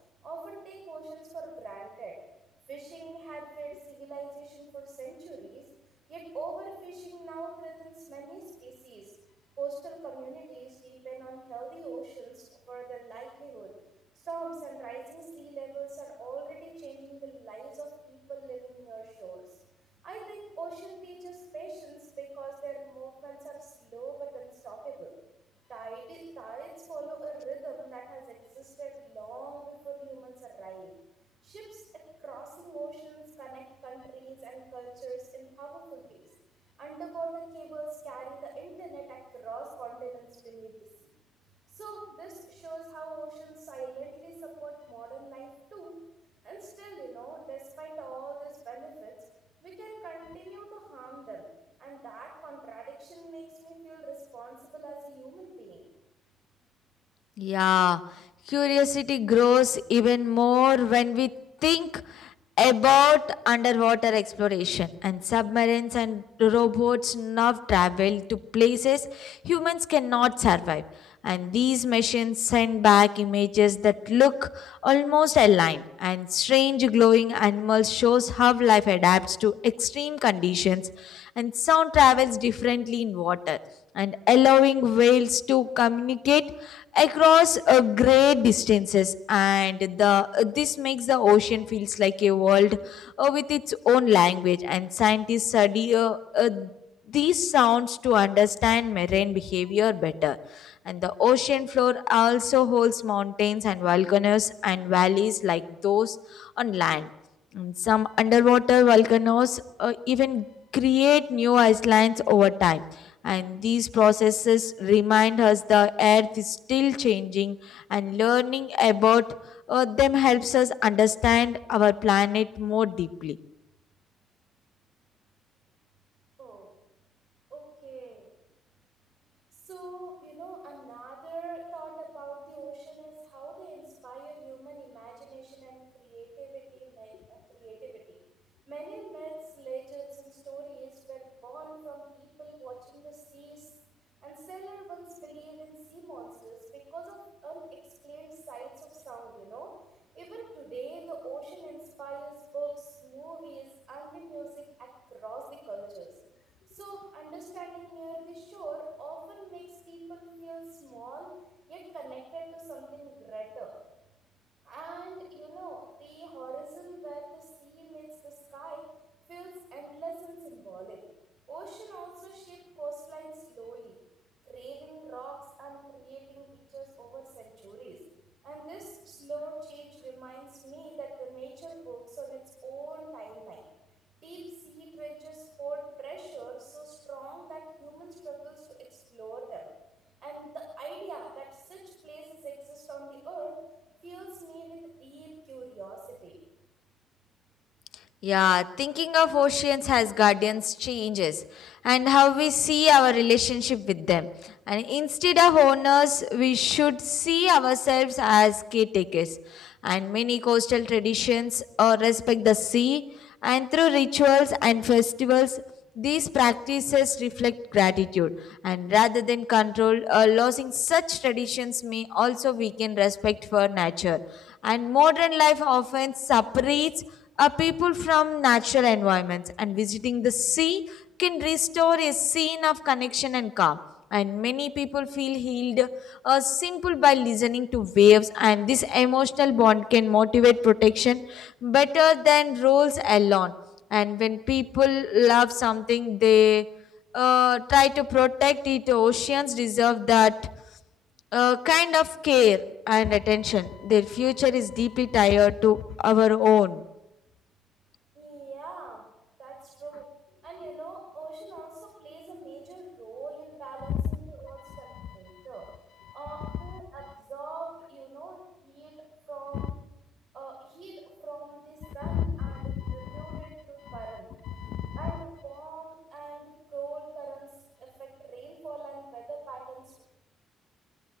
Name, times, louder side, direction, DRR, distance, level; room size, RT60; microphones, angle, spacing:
voice 1, 0.2-2.1 2.7-5.6 6.1-9.1 9.6-13.7 14.2-19.4 20.0-25.1 25.7-30.9 31.4-36.3 36.8-40.9 41.7-45.9 46.4-49.1 49.6-51.5 51.8-55.9 126.4-126.7 127.5-128.3 129.7-138.2 138.7-143.6 144.2-147.6 148.0-149.7 150.1-156.1 156.7-161.3 161.7-163.7 164.7-168.8 169.3-171.0 171.5-174.0 174.5-178.0 178.4-183.6 184.2-188.6 188.9-189.7 190.2-193.6 194.0-196.4 258.1-259.0 259.4-260.0 260.4-265.7 266.1-268.9 269.3-269.8 270.3-274.3 275.0-277.5 277.8-280.0, right 3 dB, 45° right, 1 dB, 5.4 m, -43 dB
voice 2, 57.4-58.0 58.5-61.3 61.6-62.3 62.6-70.8 71.2-83.6 83.9-96.7 97.1-107.1 107.5-110.5 110.7-112.8 113.2-119.2 119.7-123.4 198.2-213.0 213.4-215.5 216.0-218.3 218.6-224.2 224.6-226.9 227.4-233.8 234.1-243.5 243.9-246.6 247.1-250.3 251.3-252.6 252.9-256.8 272.1-272.2 274.6-275.0, left 10 dB, 75° left, 13 dB, 0.9 m, -22 dB
23.0 x 16.0 x 7.9 m, 0.94 s
cardioid pair, 90°, 0 cm